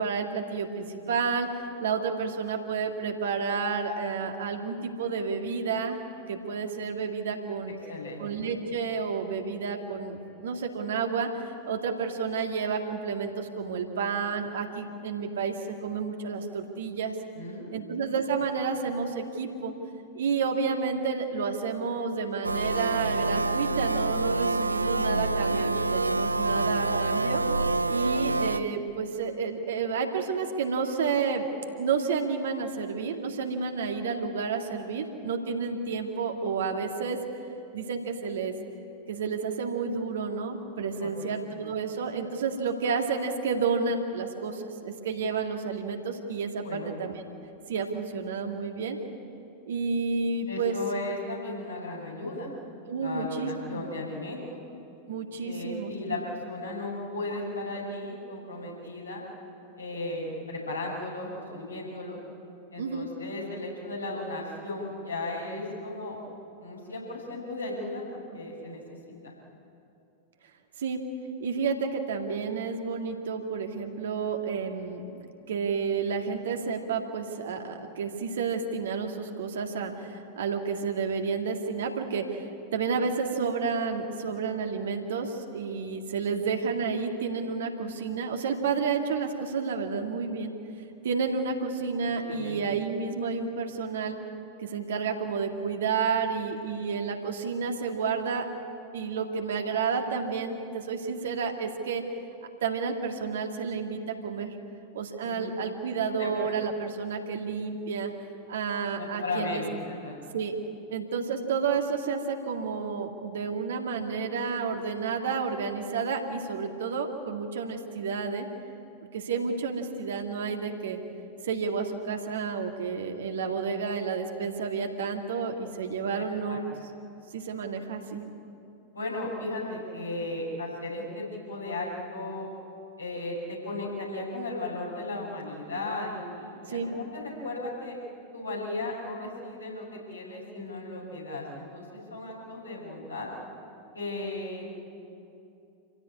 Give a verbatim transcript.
para el platillo principal, la otra persona puede preparar eh, algún tipo de bebida, que puede ser bebida con, con leche o bebida con, no sé, con agua. Otra persona lleva complementos como el pan. Aquí en mi país se come mucho las tortillas. Entonces, de esa manera hacemos equipo y obviamente lo hacemos de manera gratuita, no, no recibimos nada a cambio ni pedimos nada a cambio. Eh, pues eh, eh, hay personas que no se, no se animan a servir, no se animan a ir al lugar a servir, no tienen tiempo o a veces dicen que se les, que se les hace muy duro, ¿no? Presenciar todo eso. Entonces lo que hacen es que donan las cosas, es que llevan los alimentos y esa parte también sí ha funcionado muy bien. Y pues... Eso es también una gran ayuda. Uh, a muchísimo. De alimentos. Muchísimo. Eh, y la persona no puede estar allí comprometida, eh, preparándolo, consumiéndolo. Entonces, el hecho de la donación ya es como un cien por ciento de ayuda que se necesita. Sí, y fíjate que también es bonito, por ejemplo, eh, que la gente sepa pues a, que sí se destinaron sus cosas a, a lo que se deberían destinar, porque también a veces sobran, sobran alimentos y se les dejan ahí, tienen una cocina, o sea, el padre ha hecho las cosas la verdad muy bien, tienen una cocina y ahí mismo hay un personal que se encarga como de cuidar y, y en la cocina se guarda. Y lo que me agrada también, te soy sincera, es que también al personal se le invita a comer, o sea, al, al cuidador, a la persona que limpia, a, a quienes... Sí, entonces todo eso se hace como de una manera ordenada, organizada y sobre todo con mucha honestidad, ¿eh? Porque si hay mucha honestidad, no hay de que se llevó a su casa o que en la bodega, en la despensa había tanto y se llevaron, no, sí se maneja así. Bueno, fíjate que hacer este tipo de acto eh, te conectaría con el valor de la humanidad. Sí. Te recuerda que tu valía no reside en lo que tienes, sino en lo que das. Entonces son actos de bondad que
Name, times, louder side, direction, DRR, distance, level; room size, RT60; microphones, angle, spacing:
voice 1, 0.0-1.5 1.8-6.0 6.3-7.8 8.2-17.2 17.7-19.7 20.1-27.4 27.9-31.5 31.8-37.2 37.7-38.5 39.1-47.1 47.7-49.0 49.7-50.8 52.9-53.9 55.1-56.2 62.8-63.1 70.8-71.0 71.4-90.5 91.0-94.2 94.6-98.5 98.9-102.0 102.6-104.6 104.9-108.1 108.5-109.6 110.3-110.5 110.9-118.5 119.1-121.0 121.4-126.7 127.3-128.2 136.7-136.9, right 5 dB, 60° right, 3 dB, 2.1 m, -30 dB
voice 2, 7.9-8.5 17.3-17.8 41.0-41.3 46.6-47.0 50.5-52.5 53.0-54.6 55.4-59.2 59.8-62.2 62.7-66.2 66.6-68.8 69.2-69.3 92.0-92.6 105.2-106.3 109.0-110.2 126.1-126.6 128.9-132.5 133.0-138.0 138.3-143.3 143.9-144.6, left 2 dB, 80° left, -3 dB, 5.9 m, -36 dB
sound 1, 22.4-28.6, right 2 dB, 80° right, 0.5 m, -27 dB
27.5 x 16.0 x 8.4 m, 2.7 s
figure-of-eight pair, 90°, 0 cm